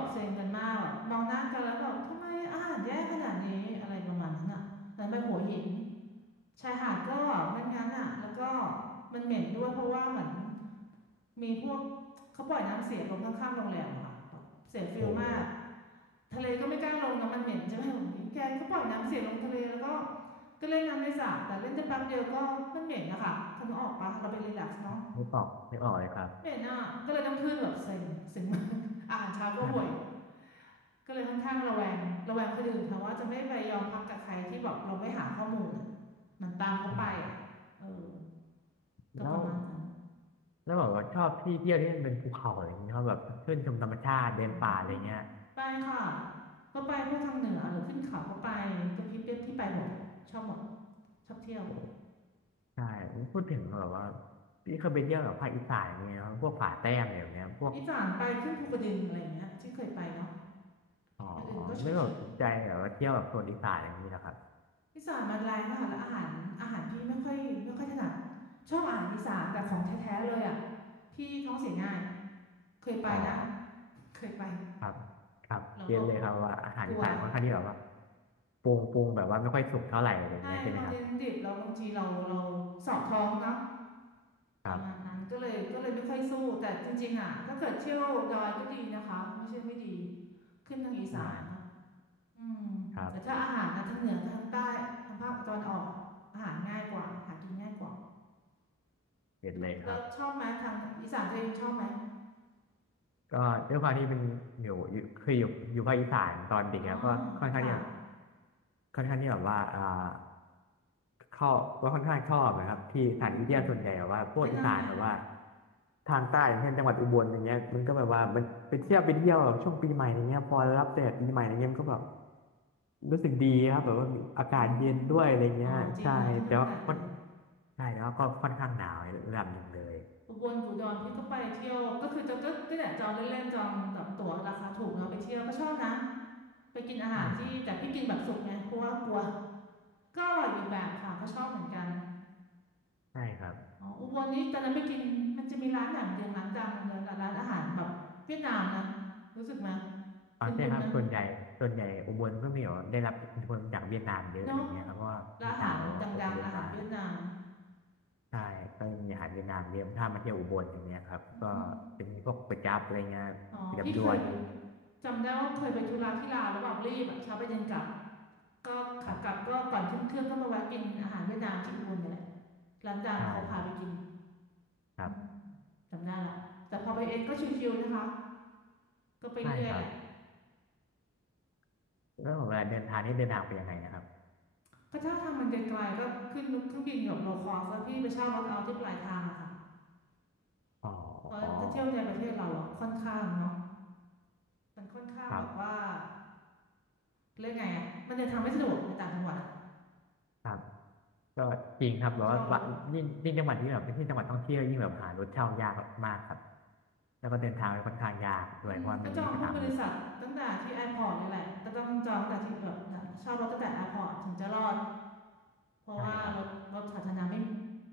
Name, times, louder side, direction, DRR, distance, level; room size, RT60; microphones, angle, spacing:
voice 1, 0.0-4.6 5.0-5.8 6.6-8.8 9.1-10.5 11.4-11.8 12.3-14.4 14.7-15.4 16.3-20.1 20.6-25.0 26.4-28.8 29.1-30.0 30.4-30.7 31.1-35.8 36.4-37.3 37.8-38.2 39.2-39.9 44.5-45.0 45.6-46.2 46.7-49.9 50.3-50.6 51.4-51.7 57.7-60.3 61.4-62.1 65.1-68.1 68.7-70.6 71.1-72.1 72.8-73.4 74.1-74.6 75.7-76.0 76.9-77.2 80.4-83.6 84.7-90.1 90.7-91.6 92.3-92.9 93.2-96.0 96.3-97.9 99.5-101.9 106.8-107.8 113.2-113.7 114.4-114.9 118.9-119.3 124.6-125.2 125.6-127.1 130.3-136.0 136.7-139.3 140.1-142.0 143.8-147.9 148.3-148.9 149.3-149.8 150.4-150.9 154.4-154.7 155.4-157.3 161.3-161.6 163.5-164.3 165.0-167.8 168.6-172.2 172.8-174.0 175.0-175.6 175.9-176.3 176.7-178.1 179.2-179.9 184.9-189.5 191.3-193.5 194.8-196.1 197.4-199.4 202.1-202.6 208.6-209.9 210.2-214.7 215.9-217.4, equal, 50° left, 0 dB, 1.5 m, -36 dB
voice 2, 15.0-15.4 25.1-26.3 29.6-29.7 36.9-37.0 39.1-39.6 40.7-45.3 52.8-54.2 54.7-57.7 61.2-64.4 73.1-73.5 74.8-75.1 75.5-77.8 78.6-80.9 84.6-84.8 91.1-91.4 93.0-93.1 99.4-100.0 103.3-107.8 108.9-110.2 111.3-115.2 116.1-122.0 123.0-127.1 127.8-130.0 137.2-137.5 143.1-143.7 150.4-156.8 158.3-163.4 163.7-164.4 169.1-169.2 173.2-173.7 175.0-175.1 179.4-179.9 182.2-184.0 190.8-191.8 195.3-195.4 200.4-200.6 201.4-206.2 207.2-209.7 216.0-216.4, left 5 dB, 85° left, 12 dB, 0.4 m, -32 dB
11.5 x 5.3 x 4.4 m, 1.3 s
head